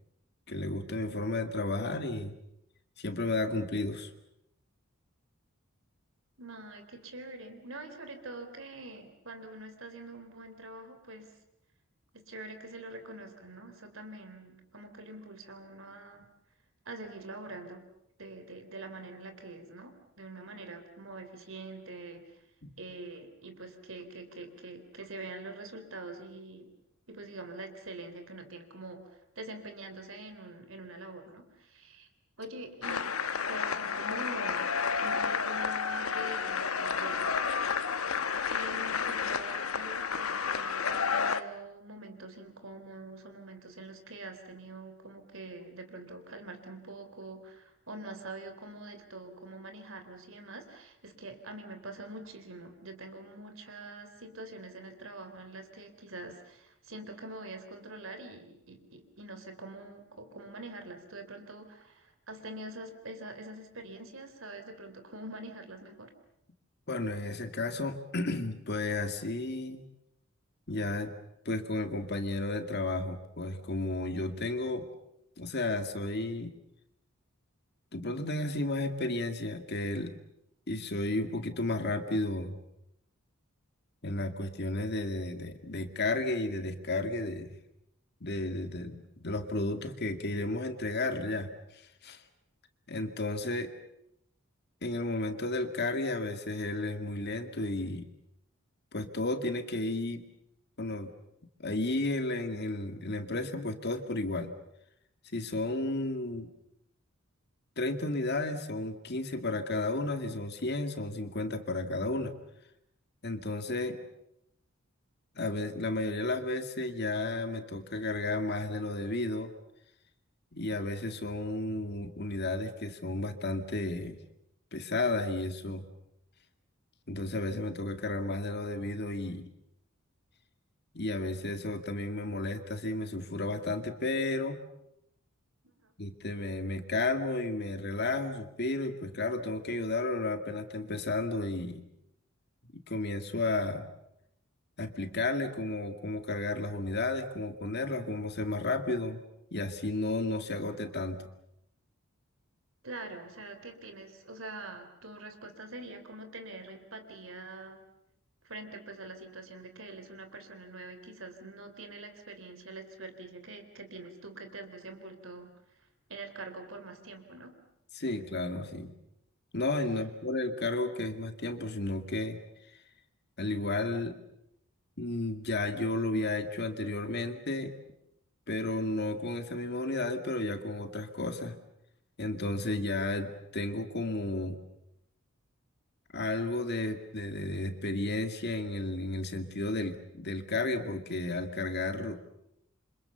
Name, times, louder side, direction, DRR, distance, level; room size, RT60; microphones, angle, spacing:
voice 1, 0.5-2.3 3.0-4.1 22.6-22.7 66.9-69.9 70.7-71.1 71.5-74.9 75.4-76.5 77.9-80.2 80.7-82.6 84.0-87.5 88.2-92.2 92.9-93.7 94.8-98.1 98.9-100.2 100.8-101.1 101.6-104.5 105.3-106.5 107.8-112.3 113.2-114.0 115.4-119.5 120.5-124.2 124.7-125.8 127.1-129.4 130.9-134.6 136.0-141.9 142.7-143.9 144.8-149.2 149.5-151.2 168.0-168.9 169.5-172.4 173.4-174.2 175.0-177.7 178.5-181.6 182.2-184.6 186.1-192.3, left 2 dB, 50° left, 8 dB, 2.1 m, -33 dB
voice 2, 6.4-11.3 12.1-16.3 16.9-17.8 18.2-22.3 22.8-26.7 27.1-29.1 29.4-32.1 32.4-33.1 33.5-34.7 35.0-37.3 38.5-66.1 135.6-135.9 152.8-157.8 158.4-165.5 166.1-167.6, right 2 dB, 65° right, 8 dB, 3.6 m, -45 dB
sound 1, 32.8-41.4, left 6 dB, 90° left, 1.2 m, -31 dB
28.0 x 26.0 x 7.0 m, 0.80 s
head